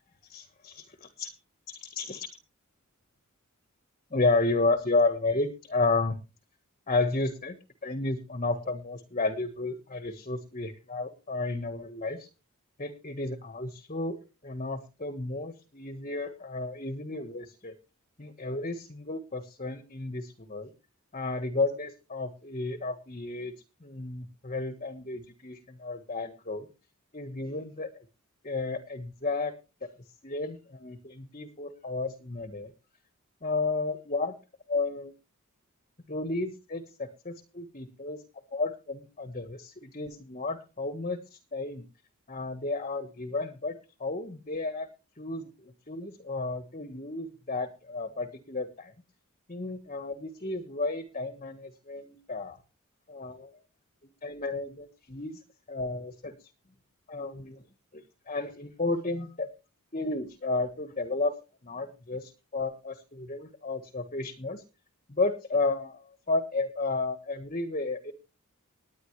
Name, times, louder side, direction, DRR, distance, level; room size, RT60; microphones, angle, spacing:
voice 1, 0.3-1.3 1.7-2.3 4.1-6.2 6.9-7.6 7.8-12.3 12.8-14.2 14.4-17.7 18.2-20.7 21.1-23.5 23.8-26.7 27.1-28.0 28.4-29.5 30.2-32.7 33.4-34.3 34.7-35.1 36.1-38.2 38.5-41.8 42.3-44.9 45.2-48.9 49.5-52.6 53.1-53.5 54.2-55.4 55.7-56.3 57.1-57.6 57.9-59.5 59.9-61.3 61.6-64.6 65.1-68.1, left 3 dB, 35° left, 8 dB, 1.5 m, -32 dB
19.5 x 9.8 x 3.3 m, 0.31 s
head